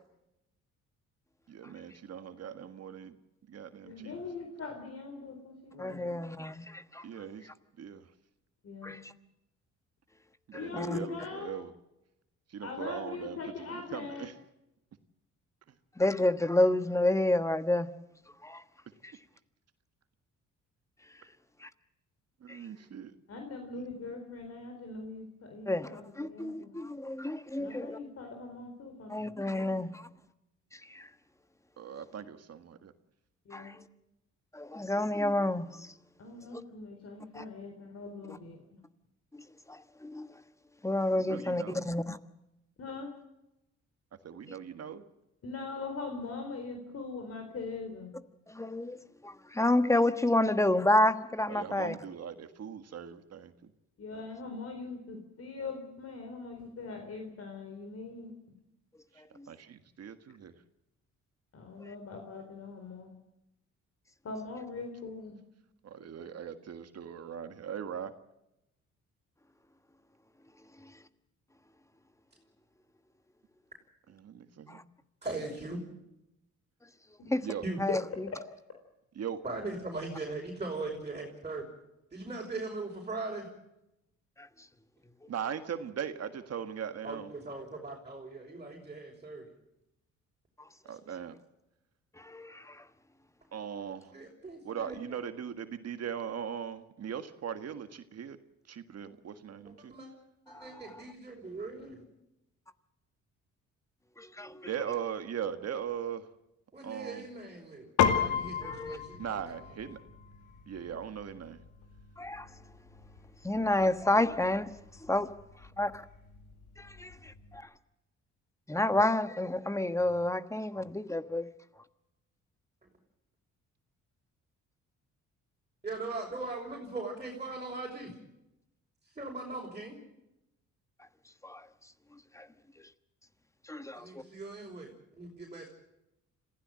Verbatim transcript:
Yeah, man, cheat on her goddamn more than goddamn cheaters. Didn't he talk to Young or some shit? Oh, hell no. Yeah, he's yeah. Yeah. But they been together forever. She done put her own damn pictures in the comment. That's just delusional hell right there. Mm, shit. I never knew his girlfriend now. I just know he was talking to him. I think he talked to her mom too. I don't know. Uh, I think it was something like that. Yeah. Go in your room. I don't know too much. I'm trying to ask her know a little bit. We're all going to get something to eat in there. Huh? I said, we know you know. No, her mama is cool with my cousin. I don't care what you want to do. Bye. Get out my face. Her mom do like that food service thing too. Yeah, her mom used to steal, man, her mom used to have everything you need. I think she still too here. I don't know about Bobby and her mom. Her mom real cool. Oh, I got to tell a story around here. Hey, Ryan. Hey, you. Yo. You. Yo. I think somebody he did. He told her he did have third. Did you not tell him it was for Friday? Nah, I ain't tell him the date. I just told him goddamn. Oh, you told him about, oh yeah, he like he just had surgery. Oh damn. Um, what I, you know that dude that be D J on um Neosha party? He a little cheap. He cheaper than what's the name them too. That uh yeah that uh. What um, his name is? Nah, his yeah yeah I don't know his name. His name is Psych, ain't it? So, not Ryan. I mean, uh, I can't even do that, but. Yeah, no, I, no, I was looking for. I can't find on I G. Send him my number, King. Backwards files, the ones that hadn't been dished. Turns out, you go anyway. You get back.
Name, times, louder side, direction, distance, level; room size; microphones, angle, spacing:
voice 1, 1.5-3.1 3.5-4.1 7.0-7.5 7.8-8.1 10.5-11.7 12.5-14.3 22.4-23.2 31.8-32.9 41.1-41.9 44.2-45.0 50.4-50.5 51.5-53.7 59.5-60.5 65.8-68.1 74.1-74.8 77.4-77.6 79.2-79.4 85.3-87.3 90.9-91.4 93.5-94.1 94.6-98.4 98.7-99.9 104.7-106.3 106.8-107.3 109.2-110.0 110.7-111.6, right 8 dB, 55° right, 1.7 m, -39 dB
voice 2, 3.8-6.1 8.6-9.0 10.6-11.6 12.6-14.3 23.3-26.8 27.6-29.8 33.5-33.8 36.2-38.8 42.8-43.1 45.4-48.1 54.0-58.3 61.5-63.2 64.2-65.4 77.9-78.0, left 4 dB, 50° left, 3.9 m, -41 dB
voice 3, 5.8-7.0 8.8-9.1 10.5-11.0 16.0-17.9 18.4-18.6 19.0-19.1 21.6-21.7 22.5-22.6 25.7-25.9 26.2-28.0 29.1-30.0 30.7-31.1 33.5-33.8 34.5-35.9 36.5-36.6 37.3-37.4 39.3-39.4 39.7-40.3 40.8-42.2 48.5-51.9 59.4-59.5 70.8-70.9 74.7-74.8 77.3-77.5 77.8-78.3 84.4-84.5 92.2-92.8 100.5-100.9 104.2-104.7 108.6-109.0 112.2-112.5 113.4-114.7 115.1-115.2 115.8-115.9 116.8-117.7 118.7-121.5 131.4-131.7 132.3-132.5 133.7-134.2, left 1 dB, 10° left, 1.3 m, -30 dB
voice 4, 75.2-75.8 77.6-77.8 79.4-81.7 82.1-83.5 87.0-89.5 94.1-95.0 99.9-100.1 100.5-102.1 104.4-104.5 106.7-107.9 108.2-109.4 125.8-128.2 129.2-130.0 133.9-135.7, right 3 dB, 20° right, 5.6 m, -40 dB
Piano, 108.0-117.6, left 8 dB, 85° left, 2.3 m, -36 dB
26.5 x 16.0 x 7.7 m
cardioid pair, 90°, 30 cm